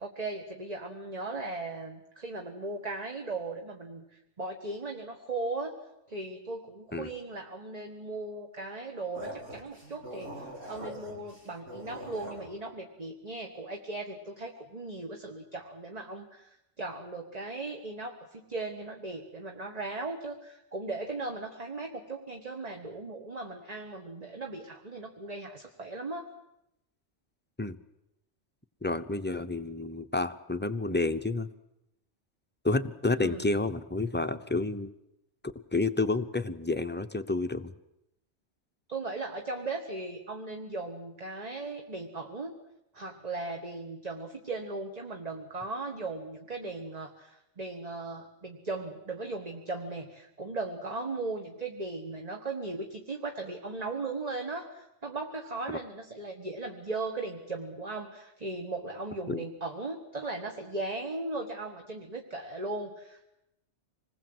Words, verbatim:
OK, thì bây giờ ông nhớ là khi mà mình mua cái đồ để mà mình bỏ chén lên cho nó khô á, thì tôi cũng Ừ. khuyên là ông nên mua cái đồ nó chắc chắn một chút, thì ông nên mua bằng inox luôn, nhưng mà inox đẹp đẹp nha. Của IKEA thì tôi thấy cũng nhiều cái sự lựa chọn để mà ông chọn được cái inox ở phía trên cho nó đẹp để mà nó ráo, chứ cũng để cái nơi mà nó thoáng mát một chút nha, chứ mà đũa muỗng mà mình ăn mà mình để nó bị ẩm thì nó cũng gây hại sức khỏe lắm á. Ừ. Rồi bây giờ thì à mình phải mua đèn chứ hả? Tôi thích tôi thích đèn treo á, mà không biết và kiểu như kiểu như tư vấn một cái hình dạng nào đó cho tôi được không? Tôi nghĩ là ở trong bếp thì ông nên dùng cái đèn ẩn hoặc là đèn trần ở phía trên luôn, chứ mình đừng có dùng những cái đèn ờ, đèn ờ, đèn chùm, đừng có dùng đèn chùm nè, cũng đừng có mua những cái đèn mà nó có nhiều cái chi tiết quá, tại vì ông nấu nướng lên á, nó bốc cái khói lên thì nó sẽ là dễ làm dơ cái đèn chùm của ông. Thì một là ông dùng đèn ẩn, tức là nó sẽ dán luôn cho ông ở trên những cái kệ luôn.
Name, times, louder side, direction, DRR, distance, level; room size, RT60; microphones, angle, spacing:
voice 1, 0.0-4.0 4.4-5.7 6.1-26.3 33.2-33.4 38.9-42.5 42.9-63.3, right 3 dB, 35° right, 3 dB, 1.7 m, -37 dB
Zombie Monster growl and scream, 9.1-12.5, equal, 80° right, 4.0 m, -43 dB
voice 2, 28.8-31.5 32.6-34.9 35.5-37.7 59.3-59.4, left 2 dB, 10° left, 8 dB, 0.8 m, -30 dB
26.5 x 20.5 x 8.0 m, 0.86 s
omnidirectional pair, 1.2 m